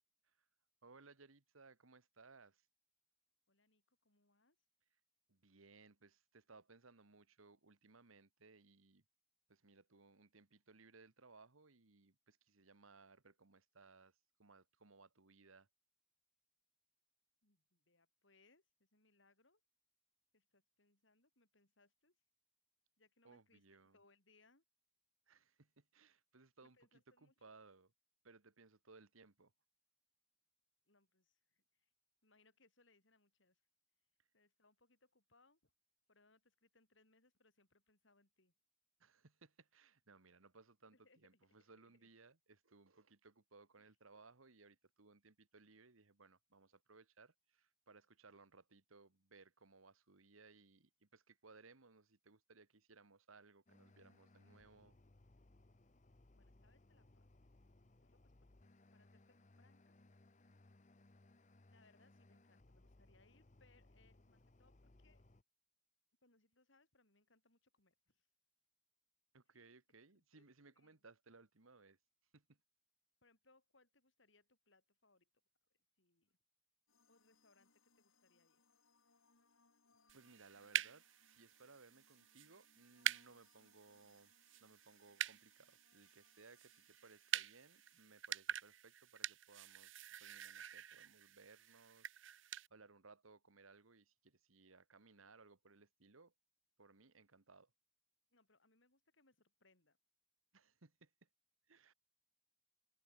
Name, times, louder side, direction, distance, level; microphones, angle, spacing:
voice 1, 0.8-2.7 5.3-9.0 9.5-15.7 23.2-24.0 25.3-26.8 27.2-27.9 28.2-29.5 39.0-41.0 41.2-54.9 69.3-72.0 72.3-72.6 80.1-84.3 84.6-96.3 96.8-97.7 100.5-101.3 101.7-101.9, right 3 dB, 90° right, 1.7 m, -64 dB
voice 2, 3.5-4.6 17.4-19.6 20.3-22.2 23.0-23.6 23.9-24.6 26.6-27.3 30.9-31.9 32.2-33.6 34.0-34.1 34.3-35.7 36.1-38.5 40.8-42.1 43.8-43.9 56.3-57.3 58.0-60.2 61.7-65.2 66.2-68.3 69.5-69.8 70.1-71.0 73.2-75.4 75.7-76.4 77.1-78.6 98.3-100.0, left 3 dB, 65° left, 5.6 m, -74 dB
sound 1, 53.7-65.4, left 2 dB, 35° left, 0.9 m, -67 dB
sound 2, 76.9-88.0, left 4 dB, 90° left, 7.0 m, -77 dB
sound 3, 80.1-92.7, right 10 dB, 70° right, 1.0 m, -46 dB
head